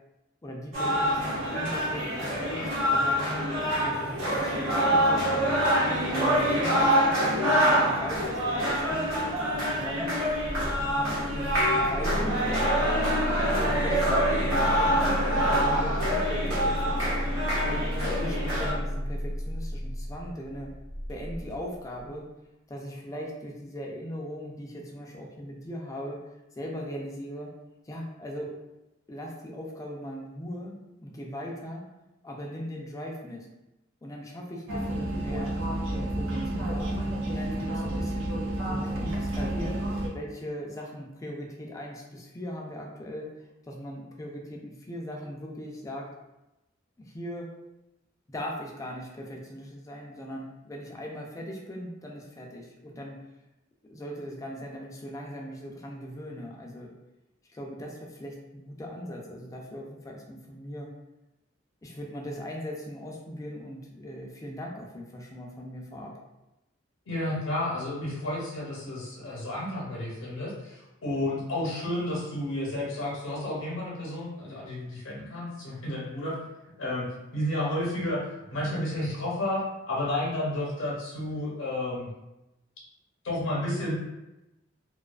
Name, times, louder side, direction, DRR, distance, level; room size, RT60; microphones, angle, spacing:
voice 1, 0.4-5.6 6.1-10.2 10.9-13.1 13.4-15.0 15.4-17.3 17.6-20.7 21.1-22.3 22.7-26.2 26.5-27.5 27.8-28.5 29.1-31.8 32.2-33.5 34.0-35.6 35.9-38.3 38.7-43.3 43.6-46.1 47.0-47.5 48.3-53.2 53.9-56.9 57.5-60.9 61.8-66.1, equal, 15° left, -1 dB, 0.3 m, -39 dB
sound 1, 0.7-18.7, equal, 90° right, 1.0 m, -26 dB
Engine starting, 8.1-22.2, equal, 40° right, 0.9 m, -33 dB
sound 2, 34.7-40.1, right 1 dB, 75° right, 0.5 m, -30 dB
voice 2, 67.1-76.5 76.8-82.1 83.2-83.9, left 1 dB, 75° left, -5 dB, 0.7 m, -31 dB
2.3 x 2.2 x 2.3 m, 0.96 s
head